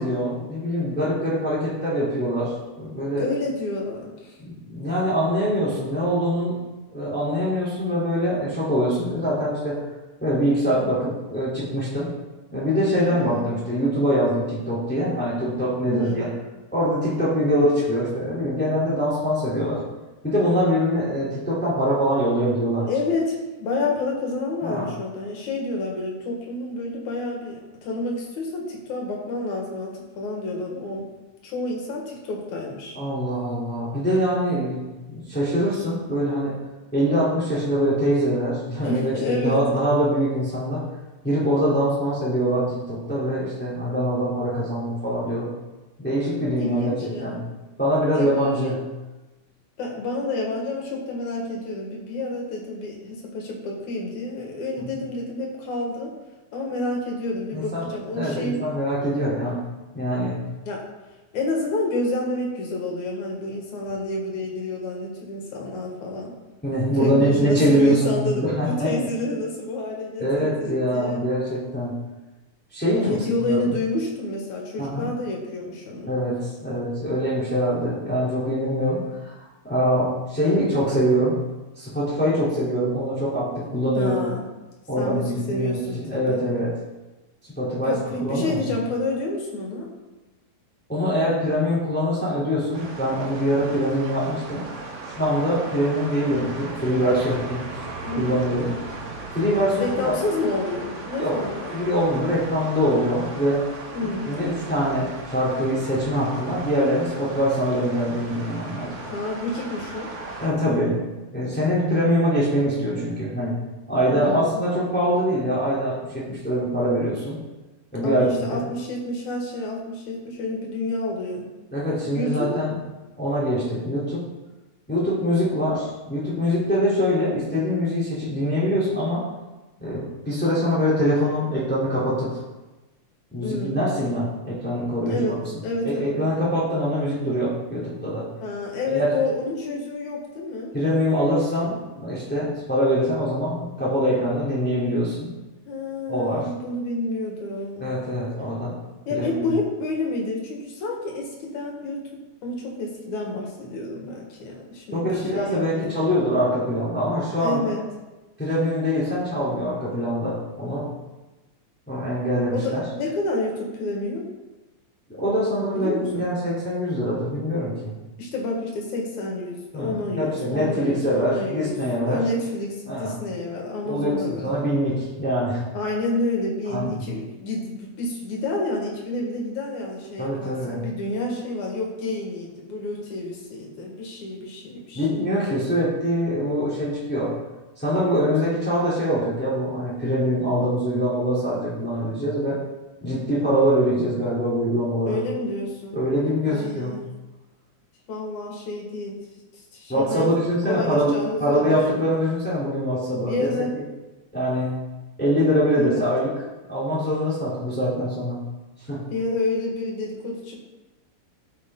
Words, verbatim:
diyor. Ne bileyim garip garip hareketler yapıyorlar. Böyle Öyle diyorlar. yani anlayamıyorsun. Ne olduğunun e, anlayamıyorsun ve böyle e, şok oluyorsun. Zaten işte böyle bir iki saat bakıp e, çıkmıştım. E, Bir de şeyden baktım işte YouTube'a yazdım TikTok diye. Hani TikTok Hı nedir diye. hı. Orada TikTok videoları çıkıyor işte. Ne bileyim, genelde dans dans ediyorlar. Bir de bunlar birbirine e, TikTok'tan para falan yollayabiliyorlarmış. Evet, bayağı para kazanan varmış Ha. orada. Yani şey diyorlar, böyle toplumun böyle bayağı bir tanımak istiyorsan TikTok'a bakman lazım artık falan diyorlar. O çoğu insan TikTok'taymış. Allah Allah. Bir de yani şaşırırsın böyle hani elli altmış yaşında böyle teyzeler yani ve işte Evet. daha, daha da büyük insanlar girip orada dans dans ediyorlar TikTok'ta ve işte "Ha, ben oradan para kazandım falan diyorlar. Değişik bir dünya İlginç ya. gerçekten. Bana biraz yabancı. Teknoloji ben, bana da yabancı ama çok da merak ediyorum. Bir, bir ara dedim bir hesap açıp bakayım diye. Öyle dedim dedim hep kaldı. Ama merak ediyorum, bir İnsan, bakacağım. Onun evet insan şeyi merak ediyor ya. Yani ya, en azından gözlemlemek güzel oluyor. Hani bu insanlar niye buraya giriyorlar, ne tür insanlar falan. ne, burada ne, Teknoloji ne nasıl bu çeviriyorsun? insanları, bu teyzeleri nasıl bu hale Evet getirdi ya diye. gerçekten. Şeyi çok Kedi olayını seviyorum. duymuştum mesela. Çocuklar da yapıyormuş onu. Evet, evet öyleymiş herhalde. Yani çok iyi bilmiyorum. Aa, şeyi çok seviyorum. Spotify'ı çok seviyorum. Onu çok aktif kullanıyorum. Ha, sen Orada müzik müzik dinlemek seviyorsun için. Evet, tabii. evet. Spotify Pa- sık Peki bir şey kullanıyor diyeceğim, musun? para ödüyor musun ona? Onu eğer premium kullanırsan ödüyorsun. Ben onu bir ara premium yapmıştım. Şu anda premium değil. Free versiyon kullanıyorum. Free versiyonda Reklamsız mı oluyor? yok. Nasıl oluyor? Free olmuyor. Reklamda oluyor. Ve Hmm. günde üç tane şarkıyı seçme hakkı var. Diğerlerini Spotify sana gönderdiğini Ha, gıcıkmış o. yani tabii. E, senin premium'a geçmeni istiyor çünkü. Hani ayda Ha. aslında çok pahalı değil ya. Ayda altmış yetmiş lira bir para veriyorsun. E, bir Ama ay işte içinde. altmış yetmiş, her şey altmış yetmiş, öyle bir dünya oluyor. Evet şimdi YouTube? zaten ona geçtik. YouTube. YouTube müzik var. YouTube müzikte de şöyle istediğin müziği seçip dinleyebiliyorsun ama e, bir süre sonra böyle telefonun ekranını kapatıp müzik Hmm. dinlersin ya ekranın koruyucu Evet, olmasın. E, evet, evet. ekranı kapattığın anda müzik duruyor YouTube'da da. Ha, evet, Eğer o onun çözümü yok değil mi? premium alırsan işte para verirsen o zaman kapalı ekranda dinleyebiliyorsun. Ha, O var. bunu bilmiyordum. Evet evet orada Ya hep bu premium. hep böyle miydi? Çünkü sanki eskiden YouTube, ama çok eskiden bahsediyorum belki yani. Çok Şimdi eskiden de şey, belki çalıyordur arka planda ama şu an evet. premium değilsen çalmıyor arka planda. Onu, onu O da engellemişler. ne kadar YouTube Premium O da biliyor sanırım musun? yani seksen yüz liradır bilmiyorum ki. İşte bak, işte seksen yüz, Hı. on yüz, Hepsi on yüz, Netflix'e ver, on yüz. Disney'e Ha, ver. Netflix, Ha. Disney'e ver, Amazon'a Buluyorsun ver. sana binlik yani. Aynen öyle. Bir, An- iki, gid, bir, gider yani. iki bine bile gider yani şey Tabii yaparsan. tabii. Bir dünya şey var. Yok Gain'iydi, Blue T V'siydi. Bir şey, bir şey, bir şey. Bitmiyor ki sürekli bu şey çıkıyor. Sanırım bu önümüzdeki çağda şey olacak ya bu hani premium aldığımız uygulamaları sadece kullanabileceğiz ve ciddi paralar ödeyeceğiz galiba bu uygulamalara. Öyle mi diyorsun? Öyle gibi gözüküyor. Ay, vallahi şey değil. WhatsApp'ı Şeyden düşünsene, paralı, kolaylaşacağını paralı zannetmiyorum. yaptıklarını düşünsene bugün WhatsApp'a. Bir Desek ara ki yani elli lira bile dese aylık almak zorundasın artık bu saatten sonra. bir ara öyle bir dedikodu çıktı.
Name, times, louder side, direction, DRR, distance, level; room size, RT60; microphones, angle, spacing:
voice 1, 0.0-3.2 4.4-6.6 6.9-9.8 10.2-12.1 12.5-16.3 16.7-19.8 20.2-22.9 24.6-24.9 32.9-36.6 36.9-40.8 41.2-45.5 46.0-47.4 47.8-48.8 54.8-54.9 57.5-57.9 58.1-59.6 59.9-60.4 66.6-68.9 70.2-71.9 72.7-73.6 74.8-75.1 76.0-79.4 79.6-81.4 81.8-84.2 84.9-86.7 87.6-88.6 90.9-94.7 95.0-97.6 98.2-98.8 99.3-100.1 101.2-103.6 104.0-109.0 110.4-113.6 113.9-117.4 117.9-118.6 121.7-122.7 123.2-124.2 124.9-129.3 129.8-132.4 133.3-135.4 135.8-138.3 138.9-139.1 140.7-145.3 146.1-146.4 147.8-148.8 149.1-149.5 154.9-157.7 158.4-160.9 161.9-162.8 165.1-167.9 169.7-172.2 172.9-173.2 173.8-175.6 176.7-177.0 180.2-180.8 184.9-187.3 187.8-192.6 193.0-195.2 195.9-197.0 199.9-201.1 201.4-203.5 204.3-204.8 205.2-206.3 206.7-208.4 208.9-209.1, equal, 5° left, -8 dB, 3.0 m, -24 dB
voice 2, 3.2-4.4 13.1-13.6 15.9-16.3 22.9-31.1 31.4-33.0 38.8-39.6 46.6-47.4 48.2-48.8 49.8-56.1 56.5-58.7 60.7-60.8 61.3-66.4 67.0-71.2 72.9-76.1 83.9-84.5 85.0-86.5 87.8-89.9 98.0-98.4 99.7-101.7 103.9-104.3 109.1-110.1 114.1-114.6 118.0-121.5 122.1-122.5 133.4-133.8 135.1-136.1 138.4-140.7 145.7-147.9 149.1-152.0 152.4-156.0 157.4-157.8 159.3-159.7 162.5-164.3 165.7-166.3 168.2-171.7 172.0-174.7 175.7-185.2 195.0-196.0 196.4-197.1 198.1-199.3 199.7-200.3 200.7-202.1 203.3-203.8 205.8-206.1 209.1-210.6, left 2 dB, 75° left, -1 dB, 3.2 m, -29 dB
sound 1, 92.7-110.5, right 3 dB, 80° right, 0.6 m, -37 dB
12.5 x 7.2 x 3.8 m, 1.1 s
omnidirectional pair, 3.4 m